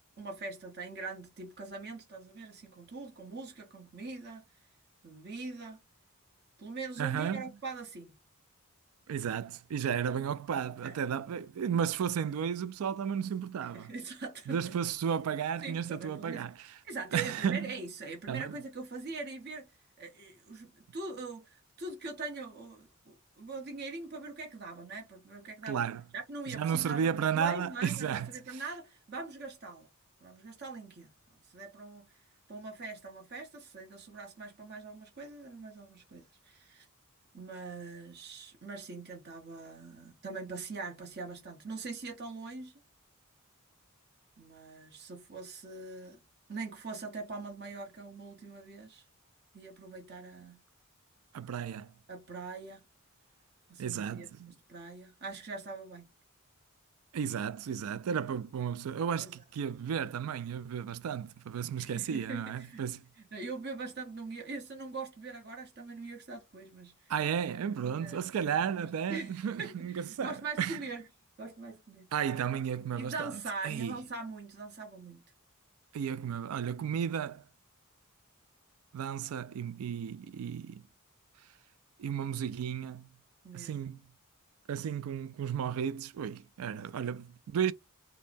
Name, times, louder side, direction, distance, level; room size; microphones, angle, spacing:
voice 1, 0.2-4.4 5.0-5.8 6.6-8.2 10.8-11.0 13.7-14.8 15.6-16.5 16.8-19.7 20.0-25.9 26.1-29.9 30.2-31.1 31.5-32.1 32.5-36.9 37.3-42.7 44.4-46.2 46.5-49.0 49.5-50.6 52.1-52.8 53.7-56.1 59.2-59.4 61.8-62.9 63.2-67.1 68.0-68.3 68.8-71.1 71.4-72.1 73.0-75.2 83.4-83.9 87.0-87.2, right 3 dB, 50° right, 1.0 m, -42 dB
voice 2, 7.0-7.4 9.1-13.9 14.5-16.7 17.1-17.7 18.3-18.5 25.7-26.0 26.5-28.6 51.3-51.9 53.8-54.2 57.1-63.0 67.1-70.8 72.1-74.0 75.9-77.4 78.9-80.8 82.0-83.1 83.5-84.0 84.7-87.7, right 8 dB, 85° right, 0.3 m, -33 dB
5.3 x 2.1 x 2.6 m
head